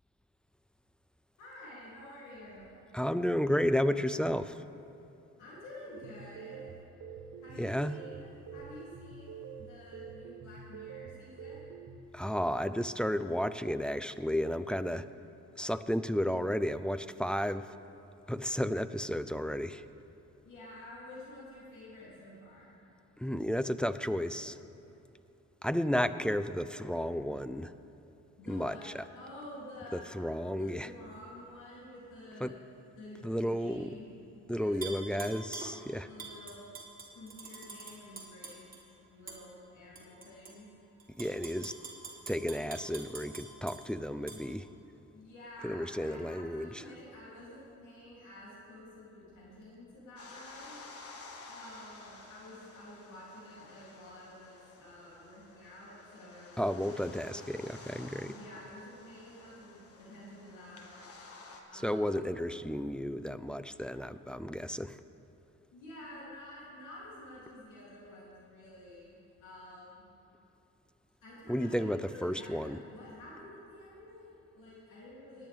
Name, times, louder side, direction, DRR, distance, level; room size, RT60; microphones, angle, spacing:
voice 1, 1.4-2.7 5.4-6.7 7.4-11.7 20.4-22.7 28.4-28.9 29.1-30.0 30.6-32.6 33.0-34.9 36.1-36.7 37.1-38.7 39.1-40.7 45.1-50.8 51.5-57.0 58.2-61.1 61.7-62.2 65.7-69.9 71.2-75.5, left 1 dB, 85° left, -7 dB, 3.3 m, -50 dB
voice 2, 2.9-4.6 7.6-7.9 12.1-15.1 15.6-17.7 18.3-19.9 23.2-24.6 25.6-27.7 28.5-29.0 29.9-30.9 32.4-32.5 33.2-33.9 34.5-36.1 41.2-41.7 42.3-44.7 45.6-46.8 56.6-58.3 61.8-65.0 71.5-72.8, equal, 5° left, 13 dB, 0.3 m, -32 dB
sound 1, 6.0-12.0, right 6 dB, 70° right, 1.0 m, -47 dB
Tap / Glass, 34.8-35.7 36.2-38.8 39.3-39.4 40.0-40.5 41.0-43.8 44.3-44.4, right 4 dB, 30° right, 2.3 m, -45 dB
sound 2, 50.2-61.6, left 3 dB, 50° left, 1.5 m, -53 dB
18.0 x 10.5 x 3.6 m, 2.9 s
cardioid pair, 90°, 30 cm